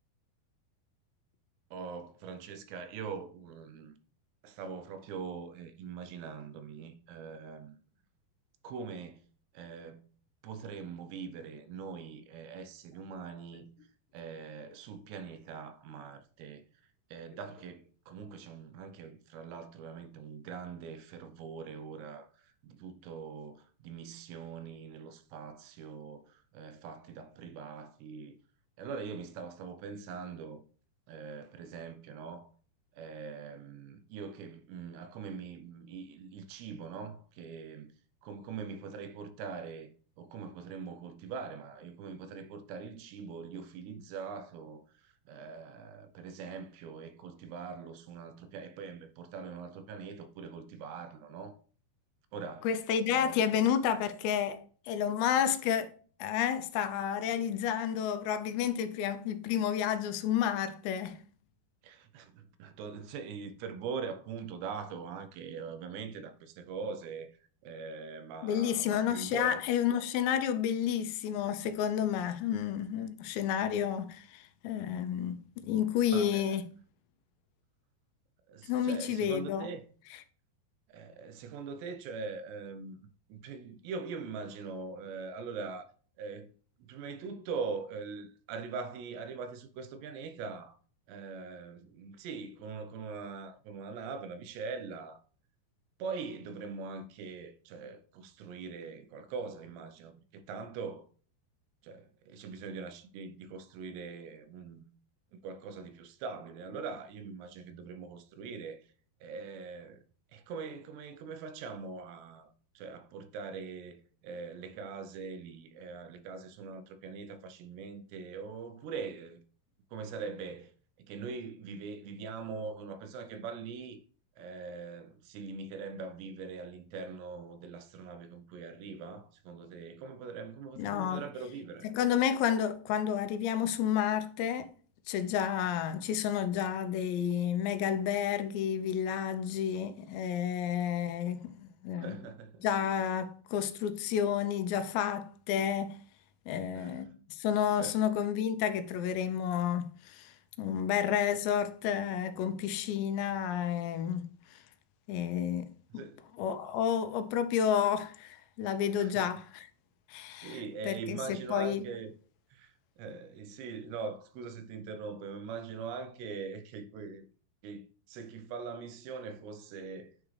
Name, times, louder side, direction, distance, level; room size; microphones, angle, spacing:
voice 1, 1.7-4.0 4.4-7.8 8.6-9.2 9.5-10.1 10.4-13.7 14.1-16.6 17.1-28.4 28.8-30.6 31.1-32.5 32.9-37.9 38.2-39.9 40.2-51.6 52.3-52.7 53.1-53.4 61.8-67.3 67.6-69.6 76.1-76.5 78.5-79.9 80.9-83.0 83.3-85.9 86.2-86.5 86.8-90.8 91.1-95.2 96.0-101.1 101.8-104.8 105.3-108.9 109.2-110.0 110.3-112.5 112.8-119.4 119.9-120.7 121.0-124.0 124.4-131.9 142.0-142.6 146.7-147.0 147.8-148.0 155.9-156.2 159.0-159.3 160.4-162.1 162.5-167.3 167.6-170.1, right 5 dB, 80° right, 2.8 m, -42 dB
voice 2, 52.6-55.9 56.2-61.2 68.4-76.7 78.7-79.7 130.8-131.2 131.8-134.7 135.1-142.2 142.6-146.0 146.5-154.2 154.5-154.6 155.1-155.7 155.9-156.0 156.4-159.7 160.1-161.8, left 9 dB, 85° left, 2.8 m, -31 dB
9.5 x 3.6 x 3.2 m
omnidirectional pair, 5.0 m